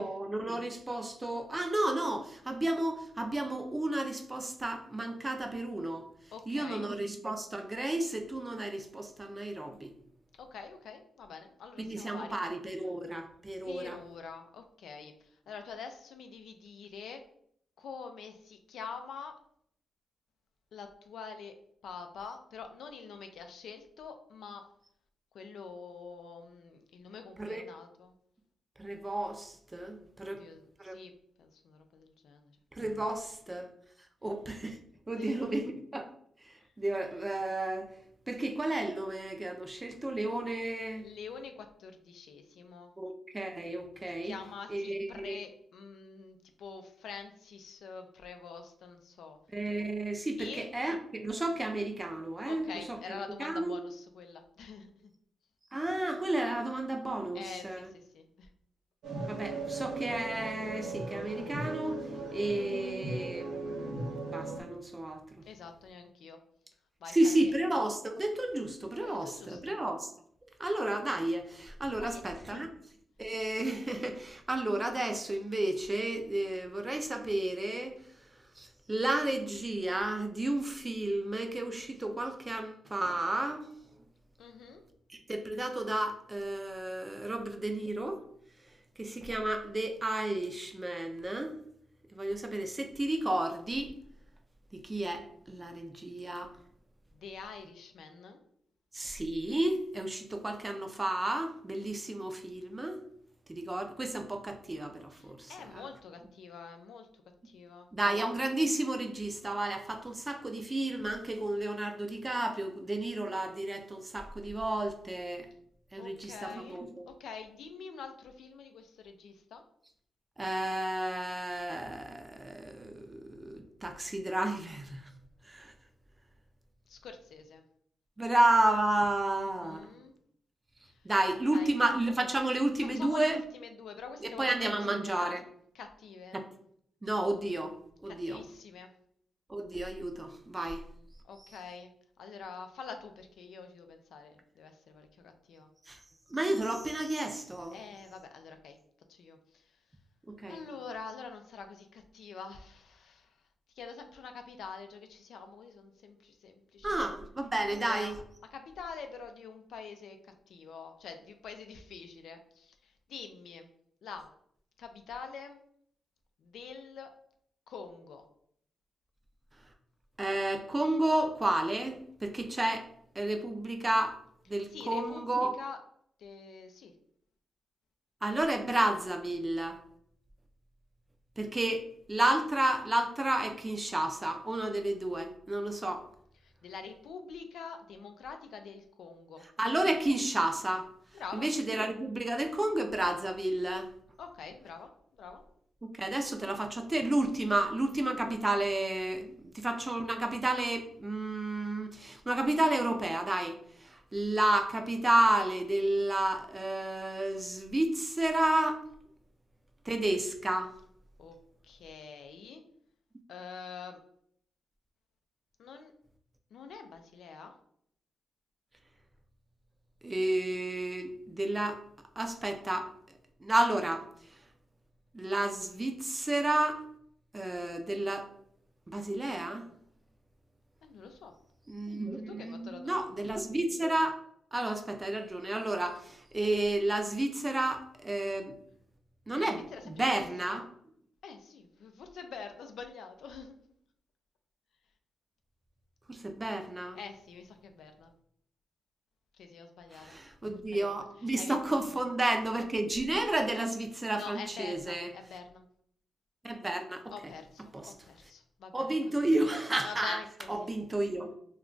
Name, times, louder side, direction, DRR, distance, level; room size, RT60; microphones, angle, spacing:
voice 1, 0.0-6.1 6.5-9.9 11.8-14.0 27.4-27.6 28.8-30.4 30.8-31.0 32.8-33.7 34.2-34.8 35.1-36.1 36.8-37.9 38.3-41.1 43.0-44.4 44.7-45.3 49.5-52.7 53.1-53.8 55.7-57.8 59.3-62.0 62.3-65.2 67.1-70.1 70.6-72.7 73.2-78.0 78.6-83.7 85.3-88.2 89.0-91.6 92.1-93.9 94.7-96.5 98.9-103.0 103.5-105.8 107.9-115.5 115.9-116.9 120.4-125.1 125.5-125.7 128.2-129.9 131.0-133.4 134.2-135.4 136.3-136.4 137.0-137.7 138.0-138.4 139.5-140.8 145.9-146.0 146.3-147.8 150.3-150.6 156.8-158.1 170.2-172.9 173.2-174.2 174.5-175.5 178.2-179.8 181.4-181.8 182.1-186.0 189.6-190.9 191.3-193.9 195.8-208.8 209.9-210.7 220.0-221.8 222.2-222.9 223.4-224.1 225.1-226.9 227.3-228.3 228.9-229.7 231.7-234.1 234.5-238.5 239.3-240.6 246.1-247.0 249.9-255.1 256.4-257.0 257.7-257.8 258.7-260.2 260.5-261.3, right 1 dB, 20° right, 5 dB, 0.4 m, -32 dB
voice 2, 6.3-6.9 10.4-12.4 13.6-17.2 17.8-19.4 20.7-21.5 21.8-24.7 25.3-28.1 30.2-31.1 31.4-32.6 33.6-33.7 35.1-35.6 41.0-42.9 44.1-49.4 50.4-50.7 52.5-55.1 57.3-58.5 65.4-66.4 67.0-67.2 67.4-67.5 69.0-69.8 72.0-72.7 84.4-84.8 97.1-98.4 105.1-107.9 116.0-119.6 126.9-127.6 129.3-130.1 130.9-131.1 131.5-131.7 132.8-134.6 134.8-135.4 135.7-136.4 138.1-138.9 141.2-141.9 142.2-145.7 147.7-148.8 149.1-149.7 150.5-153.3 153.8-157.0 157.7-158.1 158.5-163.7 164.0-164.3 164.8-165.6 166.4-167.1 167.7-168.2 174.7-175.8 176.2-176.9 186.4-189.5 191.1-191.5 194.2-195.4 211.2-211.3 211.6-212.6 213.3-214.0 215.6-215.9 216.5-217.5 230.8-231.3 232.3-233.3 239.3-240.7 241.2-243.5 246.9-248.1 249.3-250.2 250.7-250.8 251.2-251.6 254.2-255.7 257.1-259.0 259.2-259.3 259.8-260.7, left 5 dB, 85° left, 7 dB, 0.3 m, -46 dB
Cyber Ambient Dreamscape, 59.0-64.6, right 2 dB, 85° right, 0.8 m, -38 dB
2.3 x 2.2 x 3.7 m, 0.66 s
cardioid pair, 90°, 0 cm